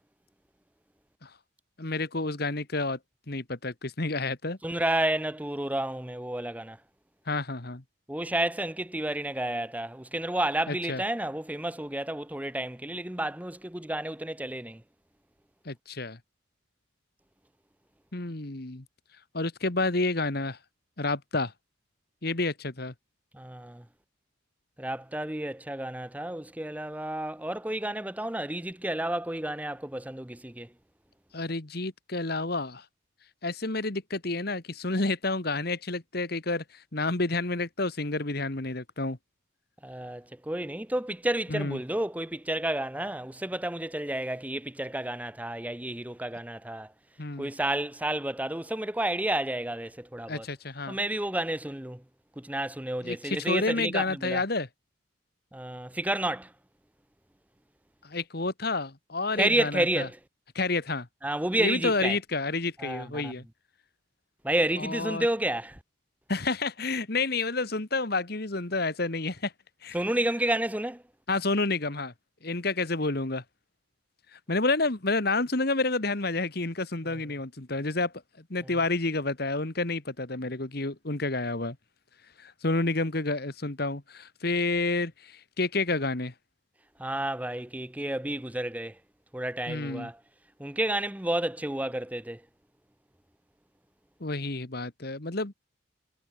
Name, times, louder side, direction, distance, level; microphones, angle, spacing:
voice 1, 1.8-3.0 3.3-4.6 7.3-7.8 10.7-11.0 15.7-16.2 18.1-18.8 19.3-20.6 21.0-21.5 22.2-22.9 31.3-32.8 33.4-39.2 41.5-41.8 47.2-47.5 50.3-51.0 53.0-54.7 58.0-60.1 60.6-61.1 61.6-63.4 64.8-65.3 66.3-69.5 69.8-70.0 71.3-72.1 72.4-73.4 74.3-78.1 78.5-81.8 82.4-86.3 89.7-90.1 94.2-95.5, left 3 dB, 50° left, 1.6 m, -29 dB
voice 2, 4.6-6.8 8.1-14.8 23.3-23.8 24.8-30.7 39.8-46.9 47.4-50.5 50.9-52.0 52.4-54.4 55.5-56.5 59.4-60.2 61.2-62.2 62.8-63.3 64.4-65.8 69.9-71.0 77.1-77.2 87.0-89.0 89.3-90.2 90.6-92.4, right 1 dB, 5° right, 0.8 m, -31 dB
head